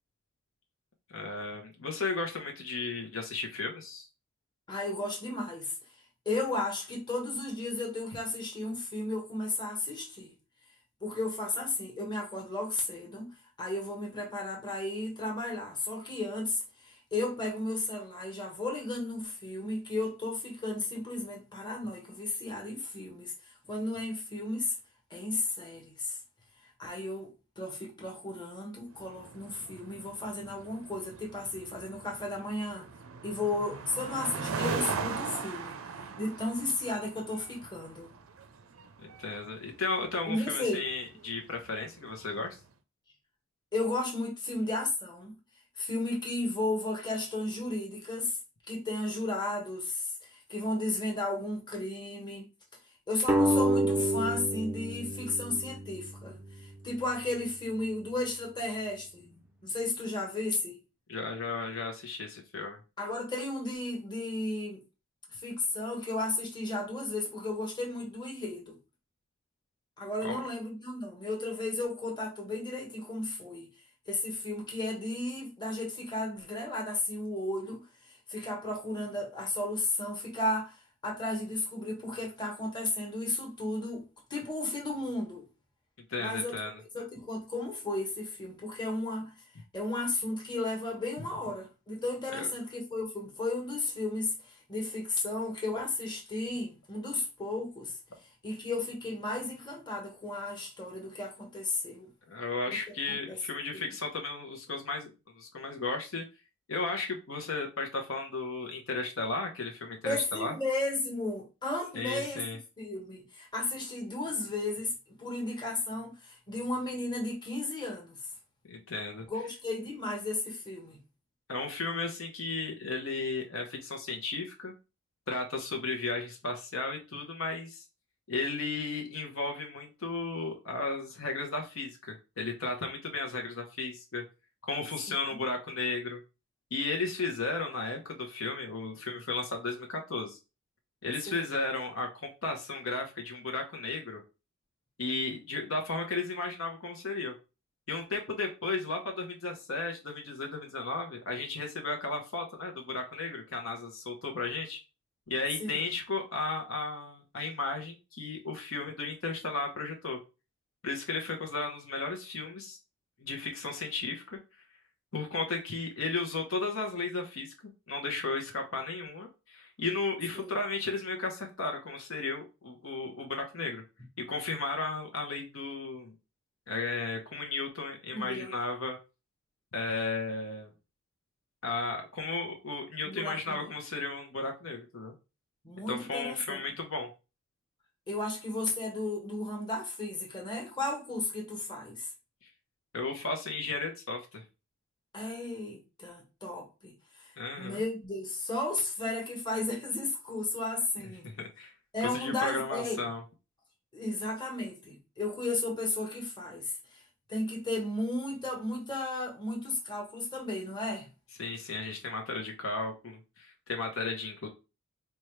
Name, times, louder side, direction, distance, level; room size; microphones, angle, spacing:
voice 1, 1.1-4.1 39.0-42.6 61.1-62.8 70.2-70.4 86.1-86.8 92.3-92.5 102.3-106.2 106.7-110.5 111.9-112.6 118.7-119.3 121.5-124.7 125.3-127.8 128.3-134.2 134.6-136.2 136.7-140.4 141.0-144.2 145.0-147.3 147.9-154.8 155.3-160.2 160.8-162.8 163.2-164.4 165.1-167.5 167.9-173.8 174.2-176.1 176.7-179.0 179.7-180.7 181.6-185.1 185.9-187.1 192.9-194.4 197.4-197.8 201.2-201.7 202.1-203.2 211.4-214.5, left 3 dB, 75° left, 0.8 m, -34 dB
voice 2, 4.7-5.7 6.2-10.3 11.0-13.3 13.6-24.7 25.1-26.2 26.8-27.3 27.6-32.9 33.2-38.1 40.3-40.9 43.7-45.4 45.8-48.4 48.7-52.5 53.1-60.8 63.0-64.8 65.3-68.8 70.0-73.7 74.1-84.0 84.3-85.5 86.2-86.6 86.9-89.3 89.7-98.0 98.4-102.1 102.7-103.4 103.7-103.9 110.0-112.4 112.8-114.9 115.2-118.2 119.3-121.0 135.1-135.4 141.3-141.5 155.6-155.8 170.3-170.5 178.1-178.5 183.0-183.7 185.6-186.6 188.1-192.1 195.1-201.3 201.9-203.1 203.9-207.0 207.3-211.1, left 2 dB, 20° left, 1.1 m, -34 dB
sound 1, 29.0-42.5, right 5 dB, 90° right, 0.5 m, -40 dB
sound 2, 53.3-56.5, right 1 dB, 10° right, 0.4 m, -29 dB
4.3 x 2.3 x 3.1 m
head